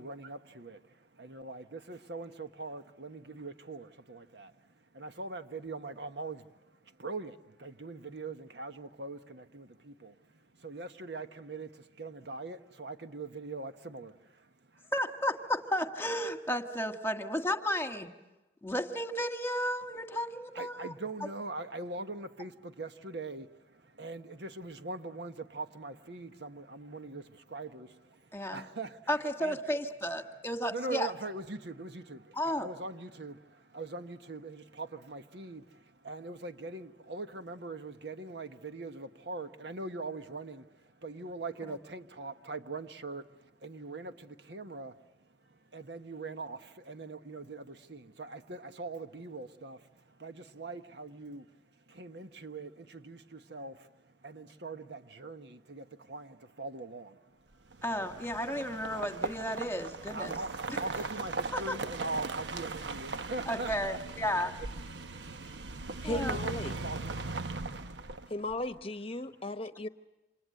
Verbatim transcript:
running up to it, and you're like, this is so-and-so park, let me give you a tour, something like that. And I saw that video, I'm like, oh, Molly's brilliant, like doing videos in casual clothes, connecting with the people. So yesterday I committed to get on a diet so I can do a video like similar. That's so funny. Was that my listening video you're talking about? I, I don't know. I, I logged on to Facebook yesterday, and it just it was one of the ones that popped in my feed because I'm I'm one of your subscribers. Yeah. Okay, so it was Facebook. It was on. No, no, yeah. no, sorry, it was YouTube. It was YouTube. Oh. I was on YouTube. I was on YouTube, and it just popped up in my feed, and it was like getting. All I can remember is was getting like videos of a park, and I know you're always running, but you were like in a tank top type run shirt, and you ran up to the camera. And then you ran off, and then it, you know did other scenes. So I, th- I saw all the B-roll stuff, but I just like how you came into it, introduced yourself, and then started that journey to get the client to follow along. Oh yeah, I don't even remember what video that is. Goodness. I'll, I'll go through my history and I'll, I'll do it for you. Okay. Yeah. Hey Molly. Hey Molly, do you edit your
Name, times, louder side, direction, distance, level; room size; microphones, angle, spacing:
voice 1, 0.0-14.9 20.5-29.8 30.7-57.8 60.1-64.0 64.6-64.7 65.1-66.6 66.8-68.3, right 3 dB, 70° right, 1.4 m, -42 dB
voice 2, 14.9-18.1 18.6-20.9 28.3-28.6 29.1-31.1 32.4-32.7 57.8-60.4 60.7-60.8 61.5-61.7 63.5-64.5 66.0-66.4, equal, 15° left, 1.7 m, -33 dB
sound 1, 57.7-68.5, right 3 dB, 85° right, 1.0 m, -39 dB
voice 3, 66.0-66.7 68.3-69.9, left 1 dB, 35° left, 1.0 m, -36 dB
29.0 x 26.5 x 7.8 m
head